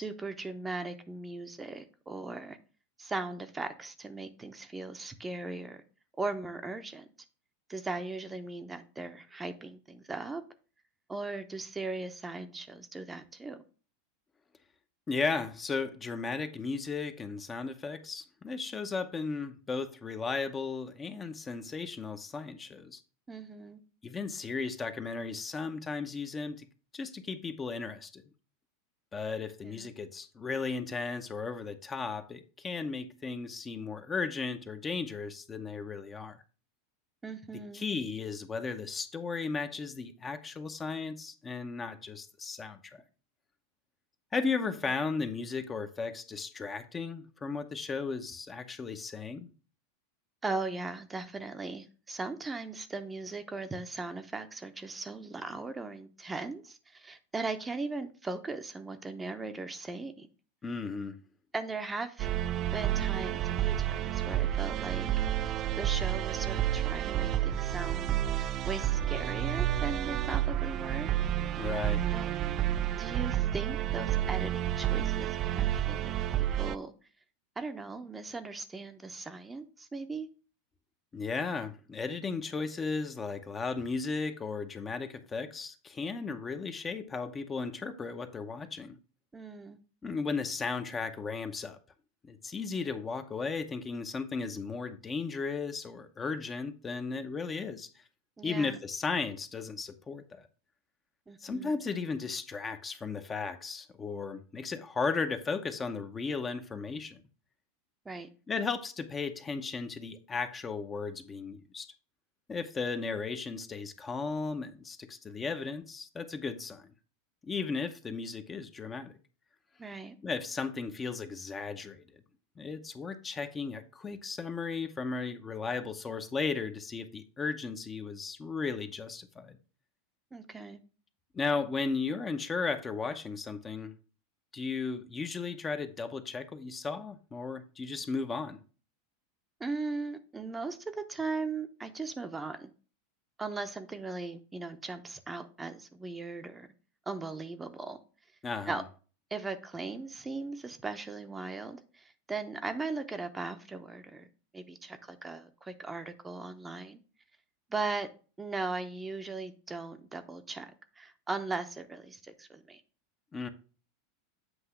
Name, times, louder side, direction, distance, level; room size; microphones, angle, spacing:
voice 1, 0.0-2.6 3.0-5.8 6.2-7.1 7.7-10.4 11.1-13.6 23.3-23.8 29.6-29.9 37.2-37.8 50.4-60.3 61.5-62.3 62.7-65.1 65.4-68.2 68.6-71.1 72.1-72.3 73.0-76.9 77.6-80.3 89.3-89.8 98.4-98.8 101.3-101.8 108.1-108.3 119.8-120.2 130.3-130.8 139.6-142.7 143.4-146.7 147.1-148.0 148.7-148.8 149.3-154.3 154.5-157.0 157.7-158.1 158.4-162.8, right 3 dB, 15° right, 0.7 m, -38 dB
voice 2, 15.1-23.0 24.0-26.7 26.9-28.2 29.1-36.4 37.7-43.0 44.3-49.5 60.6-61.2 71.6-72.0 81.1-89.0 90.0-91.8 92.2-98.0 98.4-100.5 101.4-107.2 108.5-111.9 112.5-116.9 117.4-119.1 120.2-122.2 122.6-129.6 131.3-133.9 134.5-138.6 148.4-148.8 163.3-163.5, left 4 dB, 20° left, 0.7 m, -35 dB
sound 1, 62.2-76.8, right 12 dB, 40° right, 0.3 m, -30 dB
7.9 x 2.8 x 5.8 m
hypercardioid pair, 100°, 0 cm